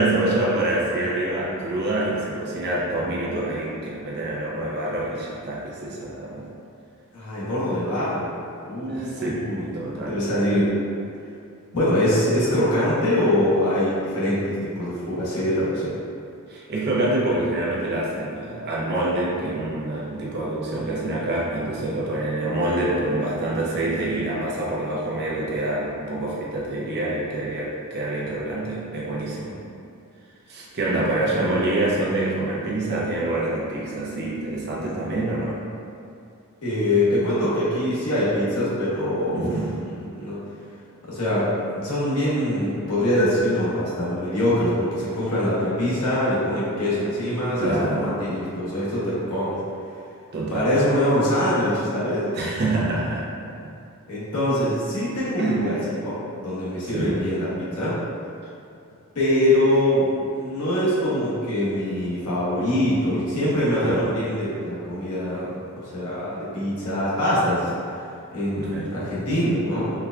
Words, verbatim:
Se va solo por así arriba cruda y se cocina dos minutos ahí que la meten en el horno de barro y ya está, es eso, ¿no? Ah, en horno de barro. Sí, Uh, total. debe salir. Bueno, ¿es, es crocante o hay diferentes tipos de fuga? Así de la cocina. Es crocante porque generalmente la hacen al molde, que es un, un tipo de cocción que hacen acá, entonces lo ponen en el molde, le ponen bastante aceite y la masa por debajo medio queda un poco frita, te diría, y quedaría, queda bien crocante, es buenísimo. ¿Qué onda por allá en Bolivia? ¿Son de comer pizza? ¿Tiene lugares de pizza así interesantes también o no? Eh, te cuento que aquí sí hay pizzas, pero uf, no. O sea, son bien, podría decirlo, hasta mediocres, porque se compran la pizza, le ponen queso encima, se hace Claro, tomate y todo eso, te lo comes. Para total. eso me hago un sándwich, ¿sabes? Entonces, sí tengo un lugarcito donde me sirven bien la pizza, pero no es como que mi favorito. Siempre me hablaron bien de la comida, o sea, de pizza, pastas en Ok. Argentina, ¿no?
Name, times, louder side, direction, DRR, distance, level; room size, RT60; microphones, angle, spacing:
voice 1, 0.0-6.4 8.9-9.4 9.7-10.1 16.5-29.6 30.5-35.6 39.3-39.7 47.6-48.1 50.3-50.7 52.3-53.2 55.4-55.7 56.9-57.2 63.8-64.0 68.6-68.9, right 2 dB, 50° right, -5 dB, 0.7 m, -26 dB
voice 2, 7.1-8.3 8.7-10.7 11.7-16.0 30.9-31.0 31.2-31.5 36.6-40.4 41.0-49.6 50.5-52.3 54.1-58.0 59.1-67.7 68.3-69.9, left 1 dB, 90° left, -9 dB, 1.1 m, -23 dB
4.5 x 2.2 x 2.4 m, 2.5 s
head